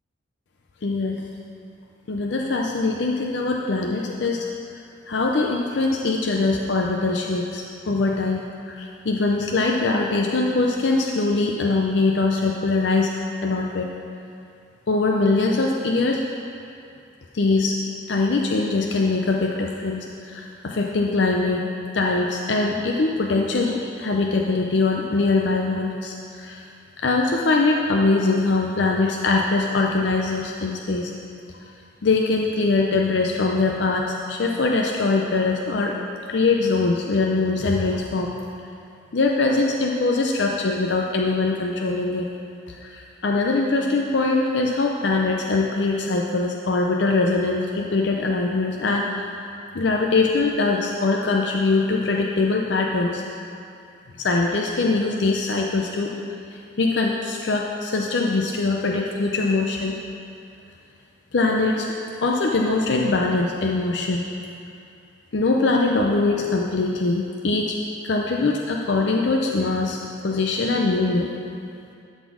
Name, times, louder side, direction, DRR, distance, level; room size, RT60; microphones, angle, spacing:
voice 1, 0.8-1.2 2.1-4.5 5.1-13.1 13.4-13.9 14.9-16.2 17.3-17.8 18.1-21.7 21.9-26.7 27.0-31.1 32.0-36.0 36.3-38.3 39.1-42.3 42.7-49.3 49.7-53.2 54.2-56.1 56.5-60.0 61.3-61.9 62.2-64.3 65.3-67.7 68.0-71.3, left 3 dB, 65° left, 0 dB, 0.6 m, -22 dB
11.5 x 4.2 x 6.2 m, 2.5 s
head